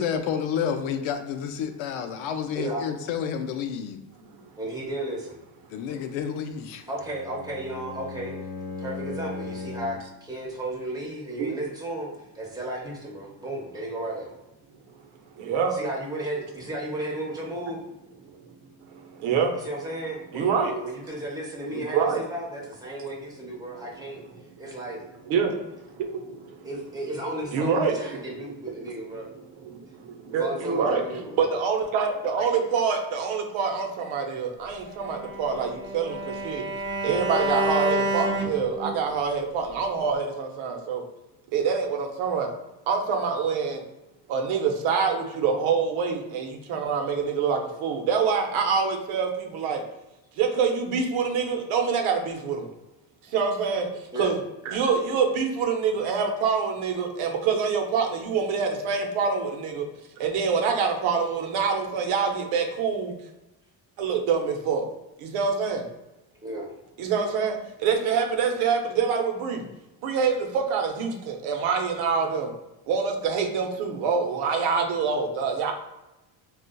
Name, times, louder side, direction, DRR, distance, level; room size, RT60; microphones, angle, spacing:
voice 1, 0.0-4.0 5.7-6.9, left 7 dB, 75° left, 7 dB, 0.5 m, -30 dB
voice 2, 4.6-5.4 6.9-8.3 8.8-12.1 12.3-14.3 15.7-17.8 19.5-24.2 24.6-25.0 26.6-29.3 30.3-31.4 54.1-54.3 66.4-66.7, right 1 dB, 10° right, -2 dB, 0.7 m, -34 dB
Bowed string instrument, 7.0-10.1, left 3 dB, 55° left, 1.1 m, -37 dB
voice 3, 15.4-15.7 19.2-19.5 20.3-20.7 21.8-22.2 25.3-25.5 27.5-27.9 28.4-28.5 30.3-31.0 31.4-36.6 37.0-41.0 41.5-42.5 42.9-43.8 44.3-49.8 50.4-52.6 53.3-53.9 54.2-54.4 54.6-59.8 60.2-63.1 64.0-64.8 65.2-65.8 67.0-67.6 67.8-69.6 70.0-72.5 72.9-75.7, right 5 dB, 75° right, 3 dB, 0.8 m, -25 dB
Bowed string instrument 2, 35.0-39.2, right 1 dB, 25° right, 0.3 m, -28 dB
3.9 x 2.4 x 2.2 m, 0.97 s
cardioid pair, 120°, 48 cm